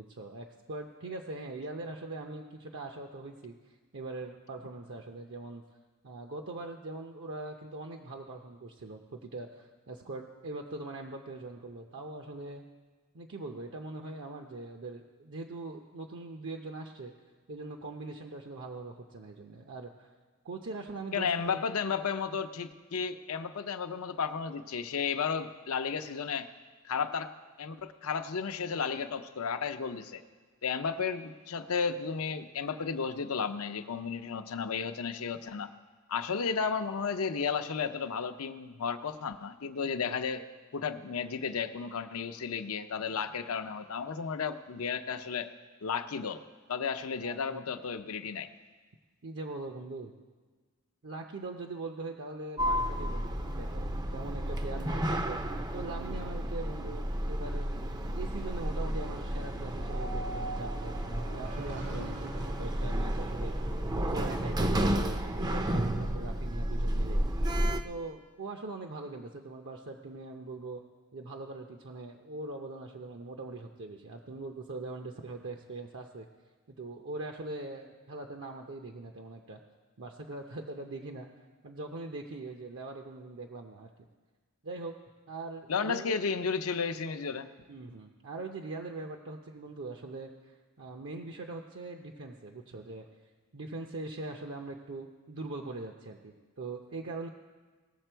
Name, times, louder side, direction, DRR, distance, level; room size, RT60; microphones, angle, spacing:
voice 1, 0.0-3.6 3.9-5.6 6.0-12.6 13.1-17.1 17.5-20.1 20.4-21.6 47.2-47.6 49.2-50.1 51.0-60.9 61.3-67.2 67.8-70.8 71.1-76.3 76.7-79.6 80.0-81.3 81.6-83.9 84.6-85.0 85.3-86.1 87.7-93.1 93.5-97.3, right 2 dB, 60° right, 2 dB, 0.7 m, -42 dB
voice 2, 21.1-26.5 26.8-27.3 27.6-30.2 30.6-35.7 36.1-40.4 40.7-45.5 45.8-46.4 46.7-48.5 85.7-87.5, left 6 dB, 70° left, 9 dB, 0.6 m, -33 dB
Sliding door, 52.6-67.8, equal, 20° right, 0.5 m, -32 dB
sound 1, 59.8-65.1, right 2 dB, 90° right, 1.4 m, -44 dB
18.0 x 6.8 x 4.5 m, 1.4 s
head